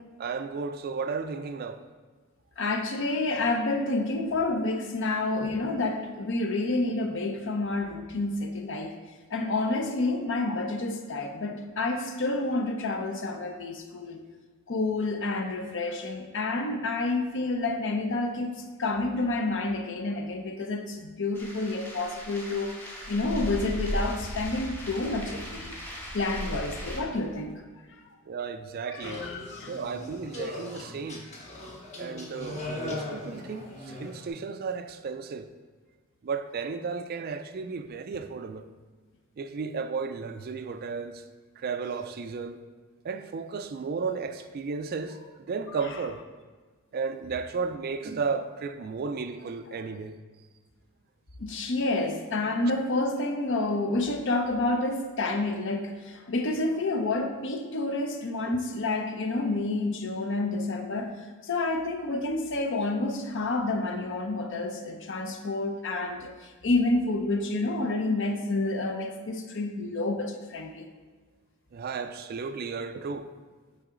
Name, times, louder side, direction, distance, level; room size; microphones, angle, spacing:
voice 1, 0.2-1.8 28.3-29.3 29.7-31.3 32.0-35.5 36.2-38.7 39.4-41.2 41.6-42.6 43.0-46.2 46.9-50.2 58.5-58.6 71.7-73.3, right 5 dB, 45° right, 0.3 m, -34 dB
voice 2, 2.6-9.0 9.3-14.2 14.7-22.7 23.1-27.5 28.9-29.7 51.4-61.1 61.4-70.9, left 2 dB, 60° left, 0.7 m, -29 dB
sound 1, 21.3-27.0, equal, 10° left, 1.0 m, -36 dB
sound 2, 29.0-34.3, left 2 dB, 30° left, 1.0 m, -39 dB
7.8 x 4.6 x 3.7 m
head